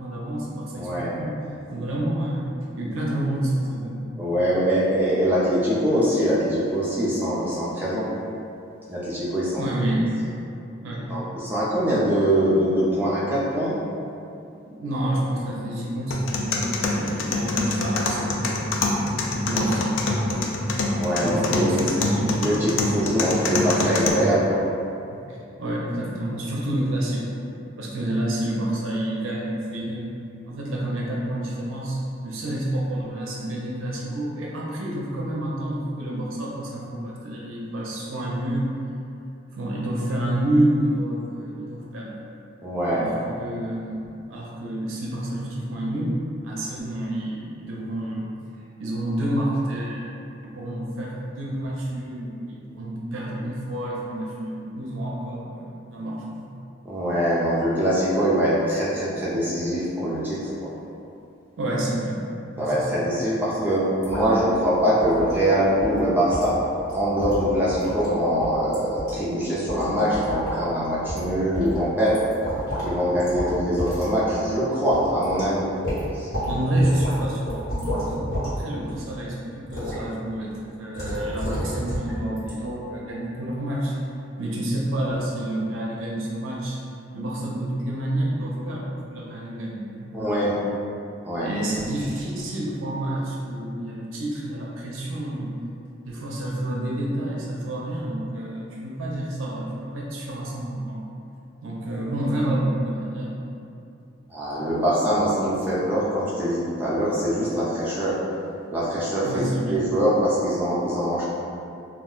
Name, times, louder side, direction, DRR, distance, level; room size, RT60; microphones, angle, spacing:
voice 1, 0.0-1.3 1.7-4.1 9.6-10.2 10.8-11.2 14.6-20.7 21.2-22.7 25.1-27.4 27.8-30.1 30.5-38.8 39.5-42.1 42.9-43.9 44.3-46.2 46.4-48.3 48.8-56.5 61.6-62.3 62.6-63.0 76.4-84.0 84.4-86.8 87.1-90.5 91.4-95.5 96.1-101.0 101.6-103.5 109.2-109.8, right 1 dB, 80° right, -4 dB, 0.5 m, -29 dB
voice 2, 0.7-1.1 4.2-8.1 8.9-9.6 11.1-13.7 21.0-21.9 22.4-24.6 42.6-43.0 56.8-60.7 62.6-66.6 66.9-72.2 72.8-75.6 76.1-76.3 90.1-90.5 91.2-91.5 104.3-108.2 108.7-109.4 109.7-111.2, equal, 10° right, -9 dB, 0.4 m, -23 dB
sound 1, 16.1-24.1, left 2 dB, 75° left, 0.3 m, -25 dB
sound 2, 64.0-64.3 64.5-64.6 65.0-65.4 65.8-66.0 66.3-66.5 66.8-66.9 67.2-68.1 68.4-69.1 69.7-69.8 70.1-70.6 71.1-71.3 71.5-72.9 73.2-73.5 73.8-74.1 74.4-74.5 74.9-75.4 75.8-76.5 76.8-77.1 77.5-78.5 78.8-79.1 79.7-80.0 80.9-82.1 82.4-82.5, equal, 45° left, 1.0 m, -30 dB
2.3 x 2.1 x 3.6 m, 2.7 s
head